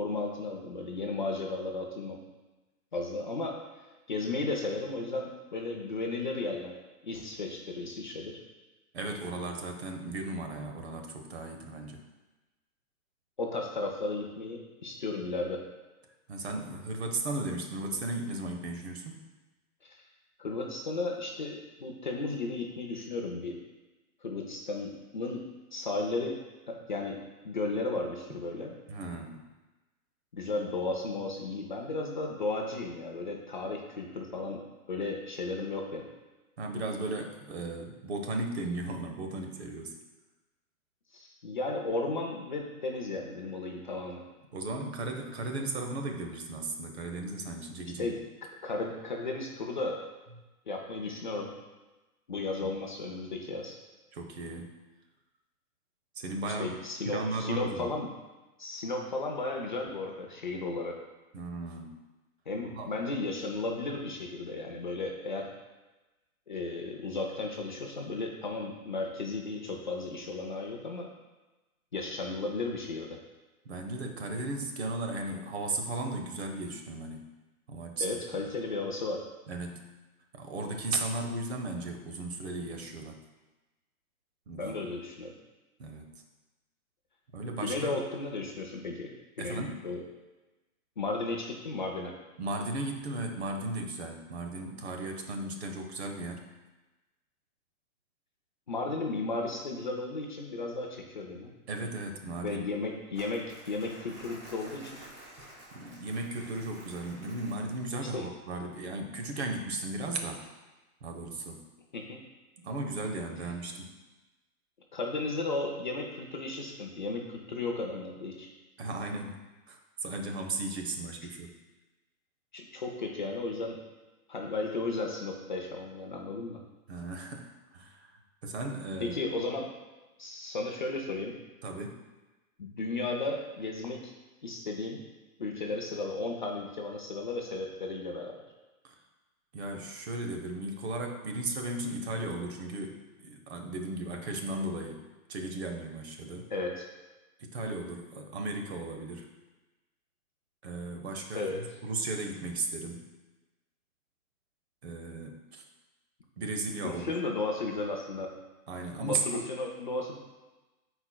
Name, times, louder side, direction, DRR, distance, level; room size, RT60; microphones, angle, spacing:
voice 1, 0.0-2.2 2.9-3.6 4.1-6.8 7.0-8.4 13.4-15.6 19.8-20.0 20.4-23.6 24.2-25.5 25.7-26.4 26.6-28.7 30.3-34.6 34.9-36.1 41.1-44.2 48.0-48.2 48.6-50.0 50.7-51.5 52.3-53.8 56.6-58.1 58.6-61.0 62.5-65.5 66.5-71.1 71.9-73.2 78.0-79.2 84.6-85.3 87.6-90.0 91.0-92.1 98.7-101.5 102.4-105.0 108.0-108.3 111.9-112.2 114.9-118.5 122.5-123.8 124.3-126.6 129.0-129.7 130.2-131.4 132.6-134.0 134.4-135.0 135.4-138.4 146.5-146.9 151.3-151.6 156.8-158.3 159.0-160.2, left 3 dB, 35° left, 1 dB, 0.5 m, -34 dB
voice 2, 8.9-12.0 16.3-19.2 28.9-29.4 36.6-40.0 44.5-48.1 52.6-52.7 54.1-54.8 56.2-56.7 57.0-57.9 61.3-61.9 62.7-62.9 73.7-77.2 77.7-78.5 79.5-79.9 80.3-83.2 84.5-84.8 85.8-86.1 87.3-88.0 89.4-89.9 92.4-96.5 101.7-102.6 105.7-110.5 111.0-111.6 112.6-113.9 118.8-119.4 119.7-121.6 126.9-129.2 131.6-132.0 138.8-138.9 139.5-145.0 145.3-146.5 147.4-149.3 150.6-153.1 154.8-155.6 156.4-157.2 158.7-159.5, right 2 dB, 45° right, 4 dB, 0.9 m, -36 dB
Crumpling crinkling, 103.1-108.0, right 1 dB, 15° right, 1.6 m, -50 dB
12.5 x 4.4 x 2.2 m, 1.1 s
hypercardioid pair, 170°, 44 cm